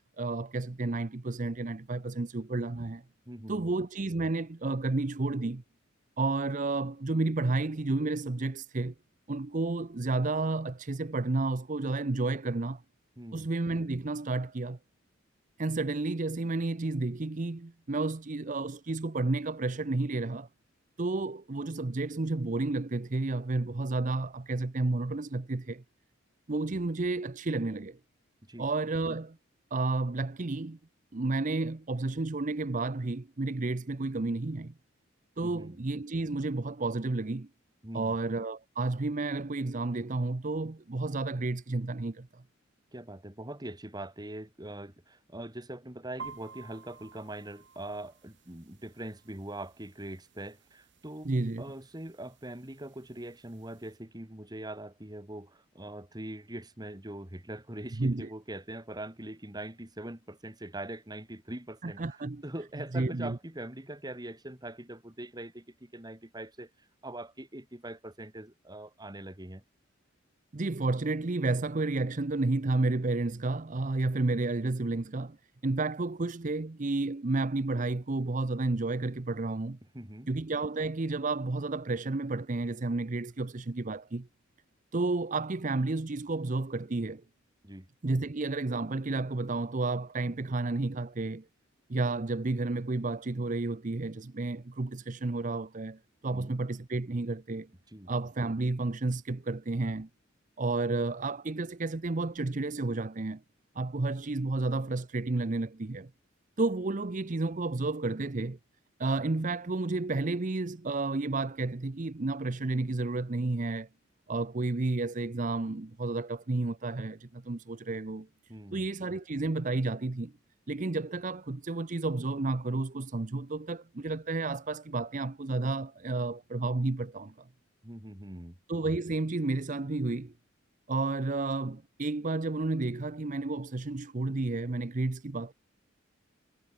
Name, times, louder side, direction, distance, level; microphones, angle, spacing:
voice 1, 0.2-3.0 3.5-5.6 6.2-8.9 9.3-12.8 13.3-14.8 15.6-20.5 21.0-25.8 26.5-28.0 28.6-29.4 29.7-30.8 31.1-34.7 35.4-37.5 37.9-42.4 51.2-51.6 58.0-58.3 61.8-62.4 62.9-63.4 70.5-75.4 75.6-79.8 80.3-84.3 84.9-87.2 88.0-91.5 91.9-97.7 98.1-100.1 100.6-103.4 103.8-106.1 106.6-108.6 109.0-113.9 114.3-118.3 118.7-120.3 120.7-127.5 128.7-130.3 130.9-135.5, right 2 dB, 40° right, 0.7 m, -31 dB
voice 2, 3.3-3.7 13.2-13.5 28.4-28.7 35.4-35.8 37.8-38.2 42.9-51.3 51.6-62.0 62.4-69.6 79.9-80.3 87.6-87.9 96.3-96.6 97.9-98.1 118.5-118.8 127.8-128.6, right 1 dB, 20° right, 2.5 m, -42 dB
sound 1, 46.2-54.0, right 5 dB, 60° right, 1.5 m, -52 dB
head